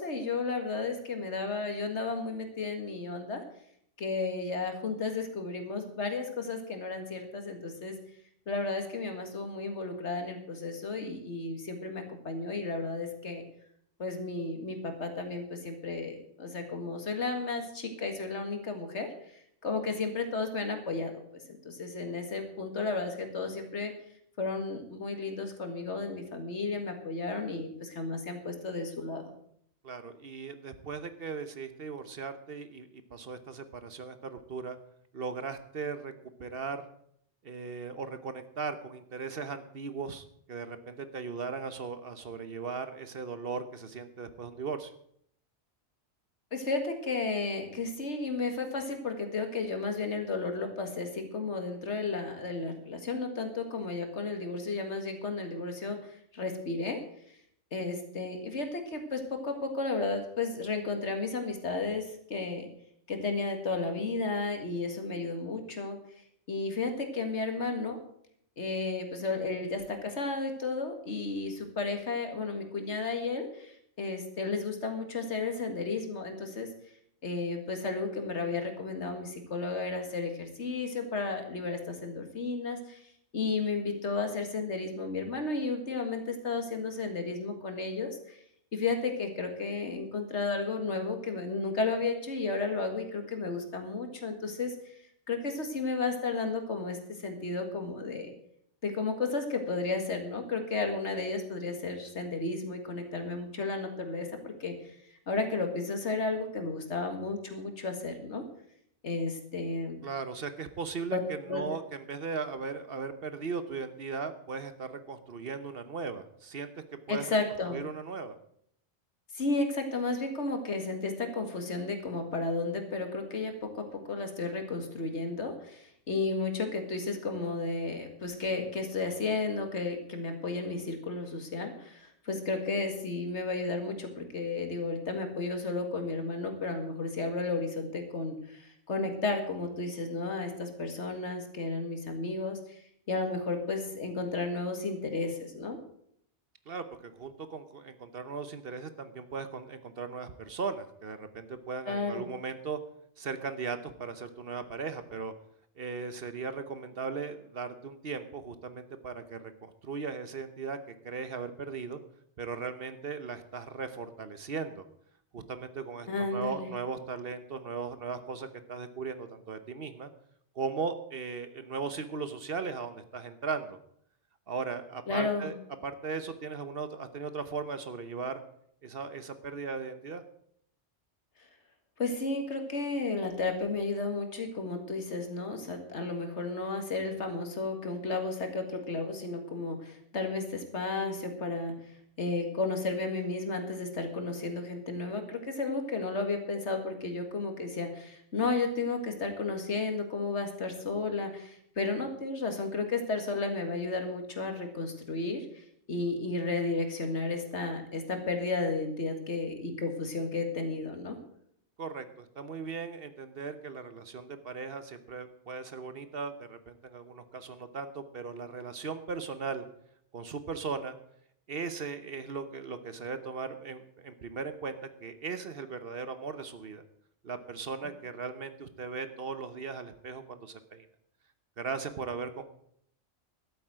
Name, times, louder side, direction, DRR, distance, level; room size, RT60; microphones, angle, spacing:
voice 1, 0.0-3.4 4.0-8.0 8.5-13.4 14.0-19.1 19.6-23.9 24.4-29.2 46.5-57.0 57.7-62.7 63.1-66.0 66.5-68.0 68.6-76.7 77.2-83.0 83.3-88.4 88.7-95.0 95.3-98.3 98.8-104.9 105.3-108.4 109.0-110.0 111.1-111.2 111.5-111.7 117.1-117.8 119.3-142.8 143.1-145.8 151.9-152.2 166.1-166.7 175.1-175.5 182.0-191.8 192.2-205.6 205.9-211.2, left 3 dB, 75° left, 6 dB, 2.1 m, -33 dB
voice 2, 29.8-34.8 35.1-36.1 36.4-36.9 37.4-44.9 110.0-116.7 117.1-117.4 117.7-118.4 146.7-152.8 153.2-155.3 155.8-160.8 161.0-162.0 162.4-164.8 165.3-170.1 170.5-173.8 174.5-175.5 175.8-178.4 178.8-180.2 211.8-219.7 220.1-220.9 221.5-226.8 227.2-230.9 231.6-232.5, right 5 dB, 55° right, 11 dB, 1.1 m, -38 dB
12.0 x 8.5 x 7.5 m, 0.68 s
omnidirectional pair, 1.2 m